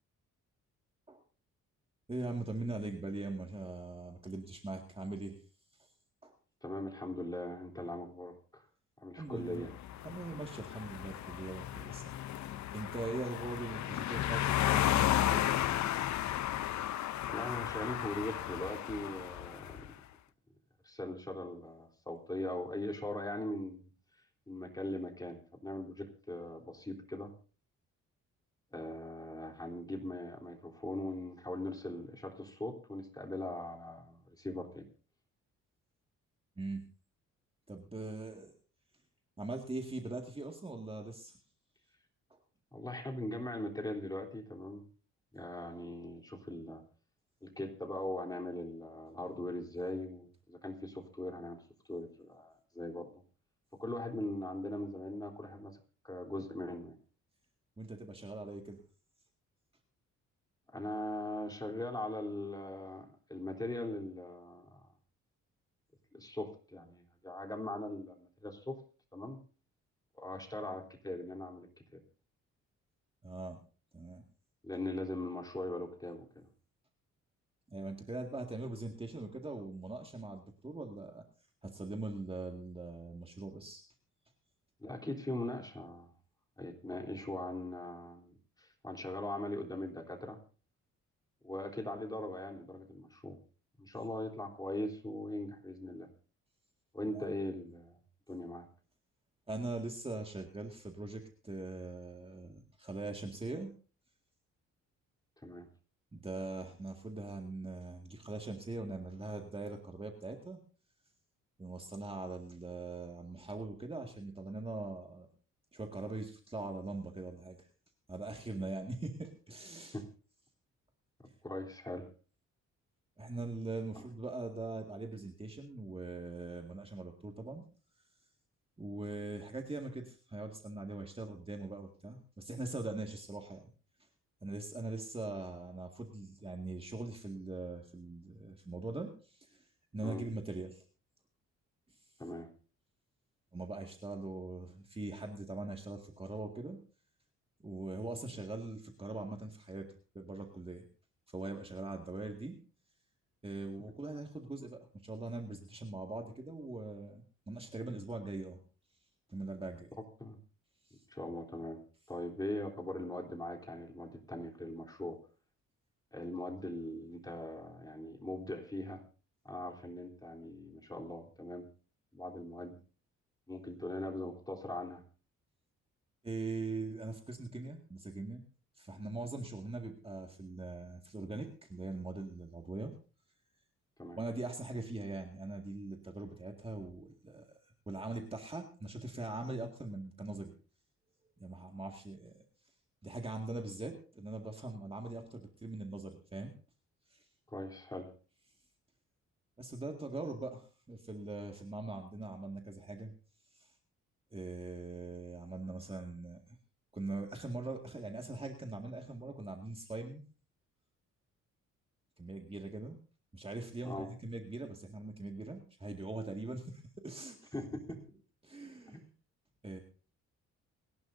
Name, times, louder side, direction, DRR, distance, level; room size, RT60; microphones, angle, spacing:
voice 1, 2.1-5.4 5.8-5.9 6.2-6.3 9.2-9.7 10.0-12.1 12.7-15.9 36.6-36.9 37.7-38.5 39.4-41.4 42.3-42.4 57.8-58.8 73.2-73.6 73.9-74.2 77.7-81.2 81.6-83.8 97.1-97.3 99.5-103.7 106.1-110.6 111.6-115.3 115.7-117.7 118.1-120.0 123.2-127.7 128.8-133.7 134.4-139.6 139.9-140.8 143.5-146.8 147.6-149.9 150.2-150.9 151.3-152.6 153.4-158.6 159.3-159.9 160.8-161.0 176.2-178.4 178.8-183.0 184.2-190.5 191.4-192.3 193.0-196.6 197.1-197.3 199.6-203.1 203.5-203.7 204.3-206.4 206.9-210.3 212.2-213.0 213.3-217.5 217.9-218.0 218.4-219.1 219.6-219.8, right 2 dB, 20° right, 3 dB, 2.0 m, -42 dB
voice 2, 6.6-8.7 9.0-9.7 17.0-19.9 20.8-23.8 24.2-27.3 28.7-34.9 42.7-44.9 45.3-46.8 47.4-53.1 53.8-55.8 56.0-57.0 60.7-64.9 66.1-68.8 69.1-69.4 70.1-72.0 74.6-76.5 84.8-86.1 86.6-90.4 91.4-93.4 93.8-96.1 96.9-98.0 98.3-98.7 105.4-105.7 119.9-120.1 121.4-122.1 123.9-124.0 140.0-140.2 142.2-142.5 160.2-160.4 161.1-161.8 162.1-165.2 166.1-169.0 169.4-171.7 172.1-172.8 173.5-175.0 184.0-184.2 197.5-198.1 213.9-214.1 217.5-218.0 218.9-219.0, left 1 dB, 10° left, 2 dB, 3.6 m, -41 dB
sound 1, 9.6-19.9, left 12 dB, 70° left, 0.7 m, -34 dB
29.0 x 11.5 x 2.7 m, 0.38 s
cardioid pair, 90°, 30 cm